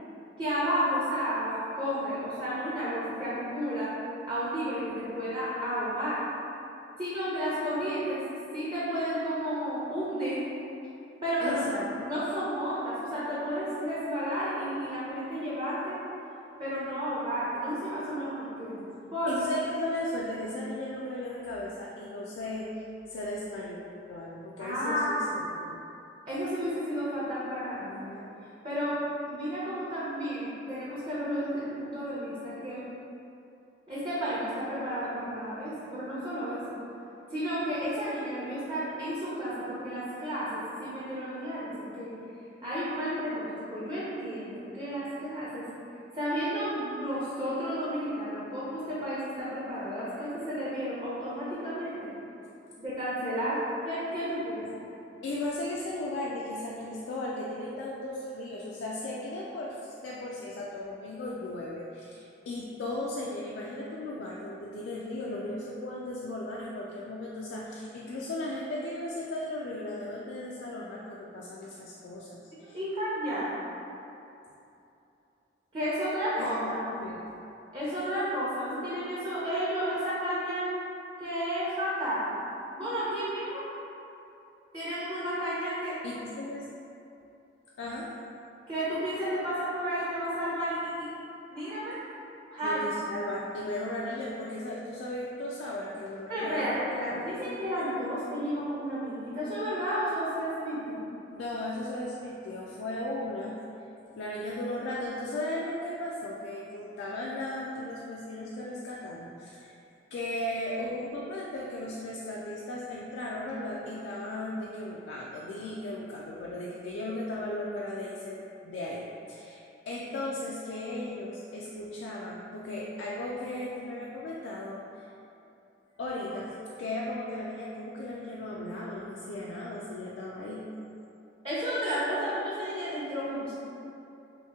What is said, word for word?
que abajo esa agua corre, o sea, no es un agua que se acumula a un nivel que te pueda ahogar, sino que las corrientes sí te pueden como hundir, pero no, Exacto. no son ondas, o sea, te puedes resbalar y, y la corriente llevarte, pero no ahogarte. No sé si más o menos me entiendes, ¿Y tú porque sabes qué fue eso? Que dice que ella no cayó de cabeza y no se, se desmayó o algo, porque ahí sí es muy ah, serio. eso sí hubiese sido fatal para la niña. Pero mira cómo también tenemos que verlo desde el punto de vista que este país no está preparado para nada de eso, pero no solo eso, sino que esa niña debió estar en su casa porque las clases, si meteorología dice que hay un mal pronóstico. Yo entiendo que las clases, sabiendo nosotros los dominicanos cómo este país está preparado, las clases se debieron automáticamente de cancelar. ¿Qué, qué tú crees? Y más en ese lugar de que San Cristóbal, que tiene tantos ríos, o sea, si aquí de por, de por sí Santo Domingo llueve y todo se llena, imagínate un lugar donde tiene ríos, los ríos se pueden desbordar en cualquier momento, o sea, incluso la gente que vive cerca de los ríos la deben de desalojar cuando pasan esas cosas. Y cambiar, que es otra cosa también. Es otra cosa, no tienen eso, ellos, esa caña que es fatal. Bueno, aquí mismo tienen una caña que, Y tú ves, ajá, que tú piensas que pasa por ahí, te vas a salvar y, y mírame, y te ay, salvan, y ver una niña, porque sa- tú sabes, tú sabes que una- la espérate, espérate, dicen que eran dos que iban con una amiguita, ¿eso es verdad o eso se desmintió? no, eso se desmintió, fue una. La niña duró un rato. ¿Tú sabes lo que pasó? Que contaban la- los vecinos que rescataron. Que hubo un momento que los rescatistas entraron, ¿verdad? Y estaban de que buscando, di que buscando, pero de que ellos lo que estaban loco era de irse de ahí. Entonces, que ellos escuchaban, porque algo que tú me habías comentado ahorita, que era como que la niña, como que la niña no hablaba, no decía nada, si ella estaba ahí. Eso es otra cosa, tú pensas que entró mucho.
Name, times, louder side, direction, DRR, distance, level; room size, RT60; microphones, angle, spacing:
voice 1, 0.4-3.9 4.3-6.2 7.0-8.2 8.5-10.4 11.2-11.6 12.0-16.0 16.6-19.4 24.6-25.2 26.3-28.2 28.6-28.9 29.3-32.8 33.9-36.6 37.3-42.1 42.6-45.6 46.1-52.1 52.8-54.8 72.7-73.5 75.7-76.8 77.7-80.7 81.2-82.4 82.8-83.6 84.7-85.9 88.7-91.1 91.5-92.0 92.5-92.8 96.3-101.0 131.4-133.5, equal, 25° right, -11 dB, 0.6 m, -32 dB
voice 2, 11.4-12.1 19.3-22.8 23.1-23.8 24.1-25.8 55.2-72.8 76.4-77.2 86.0-86.7 87.8-88.1 92.6-96.8 97.1-97.2 101.3-103.6 104.2-109.7 110.1-125.1 126.0-130.6, left 1 dB, 80° left, -4 dB, 0.3 m, -36 dB
2.8 x 2.5 x 3.5 m, 2.8 s
head